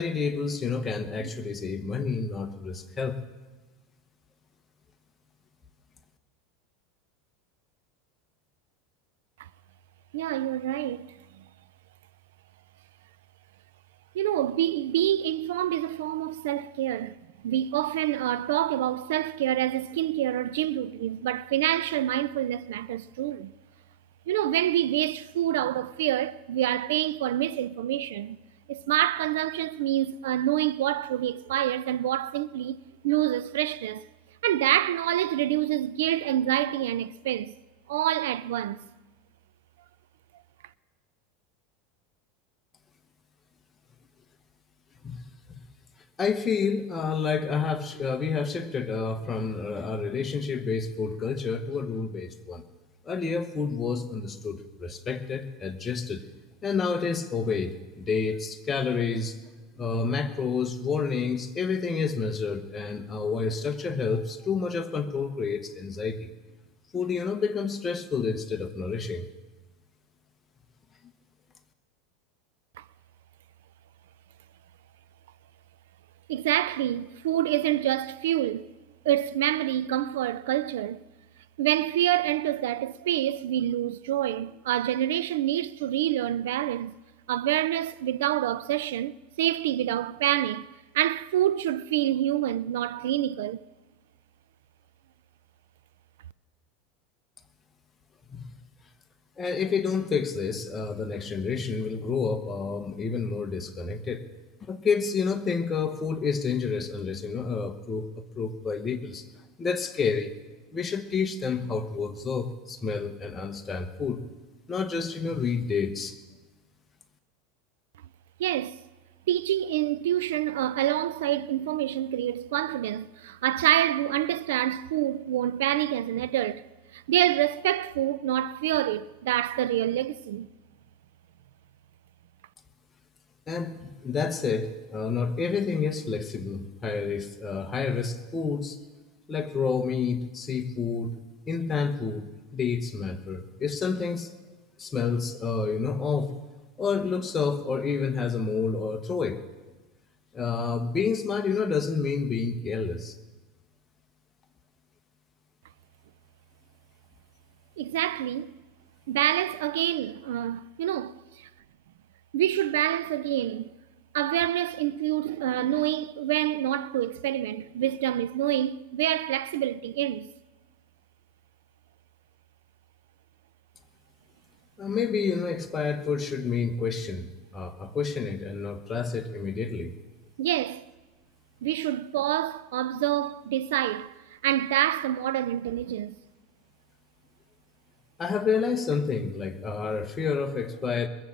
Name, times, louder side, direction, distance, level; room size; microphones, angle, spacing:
voice 1, 0.0-3.2 45.0-45.6 46.2-52.6 53.0-56.2 56.6-59.4 59.8-66.3 66.9-69.3 98.3-98.5 99.4-104.2 104.6-110.3 110.7-114.2 114.7-116.2 133.5-138.8 139.3-141.2 141.5-144.3 144.8-146.4 146.8-149.4 150.3-153.2 174.8-179.9 188.2-191.1, left 5 dB, 20° left, 1.0 m, -29 dB
voice 2, 10.1-11.4 14.1-17.2 17.4-23.5 24.3-28.4 28.7-32.8 33.0-34.0 34.4-37.5 37.9-38.8 72.8-72.9 76.3-78.7 79.0-81.0 81.6-86.9 87.3-90.7 90.9-93.6 118.4-118.8 119.3-126.6 126.9-130.5 157.8-158.6 159.1-161.5 162.3-163.7 164.1-170.3 180.4-180.9 181.6-184.2 184.4-186.1, right 13 dB, 85° right, 0.4 m, -27 dB
21.5 x 7.7 x 7.2 m
supercardioid pair, 155°, 0 cm